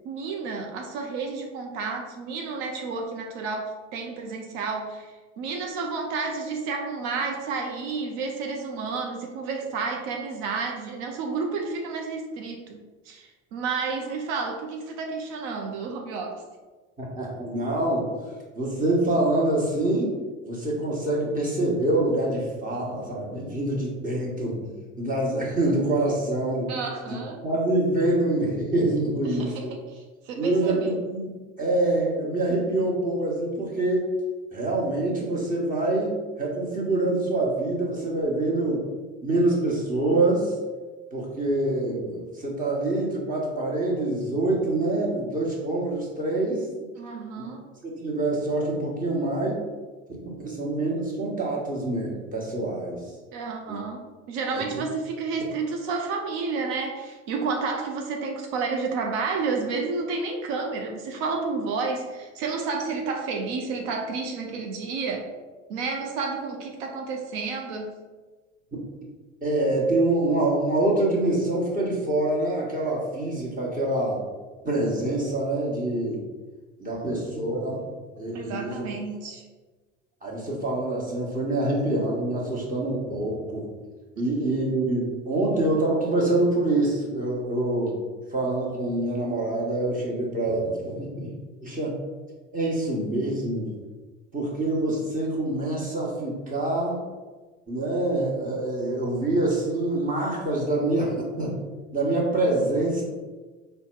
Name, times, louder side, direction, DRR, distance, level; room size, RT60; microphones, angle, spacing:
voice 1, 0.0-16.4 26.7-27.4 29.2-31.0 47.0-47.6 53.3-65.3 65.7-67.9 78.3-79.4 84.2-84.6, right 4 dB, 60° right, 2 dB, 0.6 m, -31 dB
voice 2, 17.0-18.1 18.5-20.1 20.5-26.7 27.1-27.2 27.4-29.7 30.4-34.1 34.5-38.8 39.2-40.5 41.1-46.7 47.4-47.5 47.8-49.6 50.1-53.0 53.7-53.8 54.5-54.8 69.4-74.2 74.6-76.2 76.8-77.8 78.2-78.8 80.2-83.7 84.2-88.0 88.3-91.3 91.6-92.0 92.5-93.7 94.3-97.0 97.7-101.6 101.9-103.0, right 2 dB, 20° right, -3 dB, 1.3 m, -25 dB
4.0 x 2.2 x 4.5 m, 1.3 s
figure-of-eight pair, 65°, 37 cm